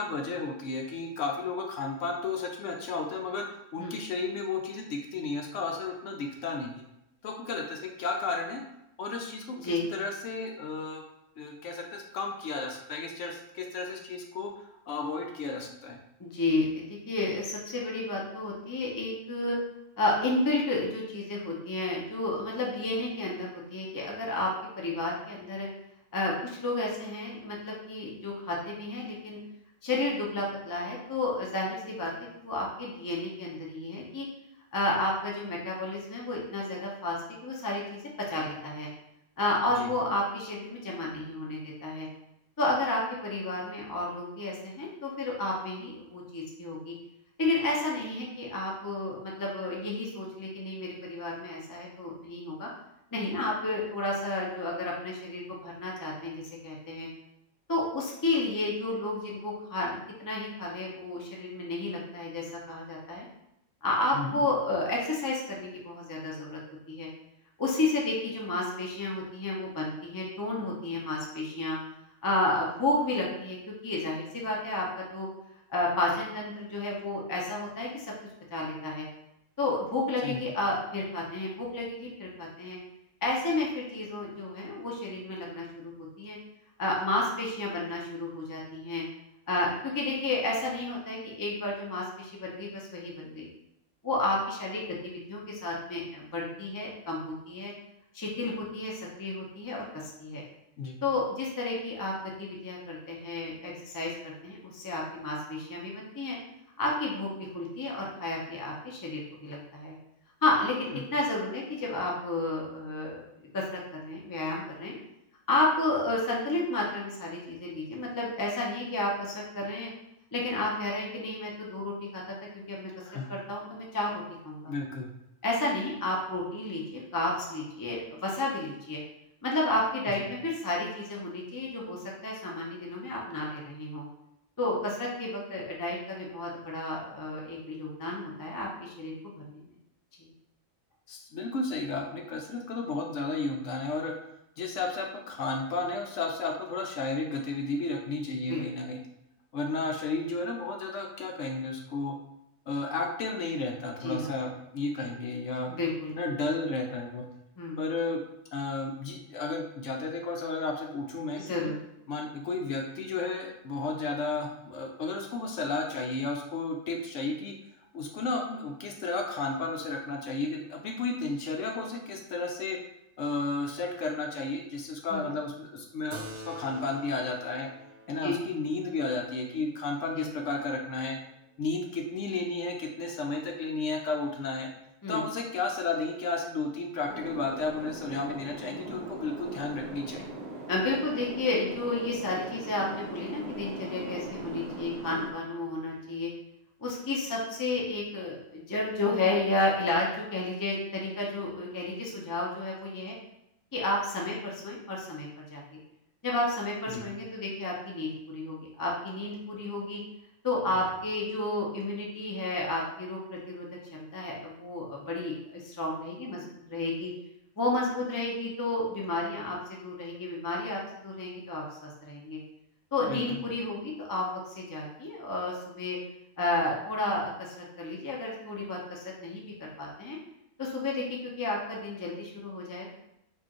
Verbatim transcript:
वजह होती है कि काफ़ी लोगों का खान-पान तो सच में अच्छा होता है मगर उनके हुँ। शरीर में वो चीज़ें दिखती नहीं है, उसका असर उतना दिखता नहीं है। तो आपको क्या लगता है इसका क्या कारण है? और उस चीज़ को जी। किस तरह से अ अ, कह सकते हैं कम किया जा सकता है? किस चरस किस तरह से इस चीज़ को अवॉइड किया जा सकता है? जी, देखिए सबसे बड़ी बात तो होती है एक अ, इनबिल्ट जो चीज़ें होती हैं, जो मतलब डीएनए के अंदर होती हैं कि अगर आपके परिवार के अंदर अ, कुछ लोग ऐसे हैं मतलब कि जो खाते भी हैं लेकिन शरीर दुबला-पतला है, तो ज़ाहिर-सी बात है कि वो आपके डीएनए के अंदर ही है कि अ, आपका जो मेटाबॉलिज़्म है वो इतना ज़्यादा फ़ास्ट है कि वो सारी चीज़ें पचा लेता है अ, और जी। वो आपके शरीर में जमा नहीं होने देता है। तो अगर आपके परिवार में और लोग भी ऐसे हैं, तो फिर आप में ही वो चीज़ भी होगी। लेकिन ऐसा नहीं है कि आप अ, मतलब यही सोच लें कि नहीं मेरे परिवार में ऐसा है तो नहीं होगा। नहीं, आप थोड़ा-सा जो अगर अपने शरीर को भरना चाहते हैं जिसे कहते हैं, तो उसके लिए जो लोग जिनको खा कितना ही खा लें वो शरीर में नहीं लगता है जैसा कहा जाता है, अ, हुँ, आपको हुँ। अ, एक्सरसाइज़ करने की बहुत ज़्यादा ज़रूरत होती है। उसी से देखिए जो मांसपेशियाँ होती हैं वो बनती हैं, टोन होती हैं मांसपेशियाँ, अ, भूख भी लगती है क्योंकि ज़ाहिर-सी बात है आपका तो अ, पाचन तंत्र जो है वो ऐसा होता है कि सब कुछ पचा लेता है। तो भूख जी। लगेगी अ, फिर खाते हैं, भूख लगेगी फिर खाते हैं। ऐसे में फिर चीज़ों जो है वो शरीर में लगना शुरू होती हैं, अ, मांसपेशियाँ बनना शुरू हो जाती हैं। अ, क्योंकि देखिए ऐसा नहीं होता है कि एक बार जो मांसपेशी बन गई बस वही बन गई। वो आपकी शारीरिक गतिविधियों के साथ में अ, बढ़ती है, कम होती है, शिथिल होती है, सक्रिय होती है और कसती है। जी। तो जिस तरह की आप गतिविधियाँ करते हैं, एक्सरसाइज़ करते हैं, उससे आपकी मांसपेशियाँ भी बनती हैं, आपकी भूख भी खुलती है और खाया-पिया आपके शरीर को भी लगता है। हाँ, लेकिन हुँ, इतना ज़रूर है कि जब आप अ, कसरत कर रहे हैं, व्यायाम कर रहे हैं, आप अ, संतुलित मात्रा में सारी चीज़ें लीजिए। मतलब ऐसा नहीं है कि आप कसरत कर रहे हैं, लेकिन आप कह रहे हैं कि नहीं मैं तो दो रोटी खाता था क्योंकि अब मैं कसरत करता हूँ, तो मैं चार रोटी खाऊँगा। बिल्कुल। ऐसा नहीं, आप प्रोटीन लीजिए, कार्ब्स लीजिए, वसा भी लीजिए। मतलब आपकी डाइट जी। में फिर सारी चीज़ें होनी चाहिए जो हो सकता है सामान्य दिनों में आप ना ले रहे हों। तो कसरत के वक़्त डाइट का भी बहुत बड़ा अ, एक योगदान होता है आपके शरीर को भरने में। जी। स बिल्कुल सही कहा आपने, कसरत का तो बहुत ज़्यादा योगदान है और जिस हिसाब से आपका खान-पान है, उस हिसाब से आपको थोड़ा शारीरिक गतिविधि भी रखनी चाहिए कहीं न बिल्कुल। कहीं। वरना शरीर जो है ना बहुत ज़्यादा क्या कहेंगे उसको अ, एक्टिव नहीं रहता, जी हाँ, थोड़ा-सा ये कहेंगे या बिल्कुल। ना डल रहता है बहुत। हुँ, पर अ, जी अगर जाते-जाते एक और सवाल अगर आपसे पूछूँ मैं कि ज़रूर। मान कोई व्यक्ति जो है बहुत ज़्यादा अ, अगर उसको वो सलाह चाहिए या उसको टिप्स चाहिए कि उसको ना अप किस तरह का खान-पान उसे रखना चाहिए, अपनी पूरी दिनचर्या को उसे किस तरह से अ, सेट करना चाहिए, जिससे उसका हुँ, मतलब उसमें उसमें उसका खान-पान भी आ जाता है, है ना? जी, उसकी नींद भी आ जाती है कि खान-पान किस जी। प्रकार का रखना है, नींद कितनी लेनी है, कितने समय तक लेनी है, कब उठना है। तो आप हुँ। उसे क्या सलाह देंगी? क्या ऐसी दो तीन प्रैक्टिकल बातें आप उन्हें सुझाव में देना चाहेंगी, जो उनको बिल्कुल ध्यान रखनी चाहिए? अ, बिल्कुल देखिए, जो ये सारी चीज़ें आपने बोली ना कि दिनचर्या कैसे होनी चाहिए, खान-पान वो होना चाहिए, उसकी सबसे एक जड़ जो है या इलाज जो कह लीजिए, तरीका जो अ, कह लीजिए सुझाव जो है वो ये है कि आप समय पर सोएँ और समय पर जागें। जब आप समय पर जी। सोएँगे तो देखिए आपकी नींद पूरी होगी, आपकी नींद पूरी होगी तो आपकी जो इम्यूनिटी है, आपकी रोग प्रतिरोधक क्षमता है वो बड़ी स्ट्रॉन्ग रहेगी, मज़बूत रहेगी। वो मज़बूत रहेगी तो बीमारियाँ आपसे दूर रहेंगी, बीमारियाँ आपसे दूर रहेंगी तो आप स्वस्थ रहेंगे। तो नींद बिल्कुल। पूरी होगी तो आप वक़्त से जागिए और सुबह अ, थोड़ा कसरत कर लीजिए, अगर थोड़ी बहुत कसरत नहीं भी कर पाते हैं, तो सुबह देखिए क्योंकि आपका दिन जल्दी शुरू हो जाएगा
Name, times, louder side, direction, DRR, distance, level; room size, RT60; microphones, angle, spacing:
voice 1, 0.0-3.5 3.7-6.8 7.2-8.6 9.0-11.0 11.4-16.0 39.8-39.9 64.1-64.4 80.2-80.4 100.8-101.0 110.9-111.0 123.0-123.3 124.7-125.1 130.1-130.2 141.1-144.1 144.6-149.0 149.5-152.2 152.7-155.7 156.2-157.2 157.8-158.2 158.5-161.7 162.1-167.5 167.9-172.8 173.2-177.7 178.1-181.2 181.6-184.7 185.1-190.3 206.9-207.0 223.1-223.4, left 3 dB, 70° left, 2 dB, 0.9 m, -33 dB
voice 2, 16.2-19.6 20.0-24.5 24.8-25.7 26.1-29.4 29.8-32.1 32.4-34.3 34.7-37.2 37.4-37.8 38.3-38.9 39.4-42.1 42.6-46.9 47.4-52.7 53.1-57.1 57.7-63.2 63.8-66.6 66.9-67.1 67.6-71.8 72.2-73.6 73.8-75.3 75.7-78.1 78.5-79.1 79.6-82.8 83.2-86.4 86.8-89.0 89.5-93.5 94.0-97.7 98.1-100.4 101.0-106.4 106.8-109.9 110.4-113.2 113.5-114.9 115.5-119.9 120.3-122.9 123.3-124.7 125.4-129.0 129.4-134.0 134.6-139.6 140.2-140.3 148.5-148.6 154.0-154.3 155.0-155.1 155.7-156.2 157.6-157.8 161.4-161.8 175.1-175.2 178.2-178.4 180.1-180.3 185.0-185.2 190.7-196.3 196.8-203.1 203.7-205.6 206.2-210.0 210.4-217.1 217.6-222.4 222.9-226.0 226.4-230.2 230.6-232.9, left 2 dB, 25° left, -2 dB, 0.4 m, -32 dB
Keyboard (musical), 176.1-181.0, right 1 dB, 85° right, 1.0 m, -48 dB
sound 1, 187.0-195.3, right 2 dB, 55° right, 0.4 m, -40 dB
4.5 x 2.4 x 3.0 m, 0.82 s
omnidirectional pair, 1.4 m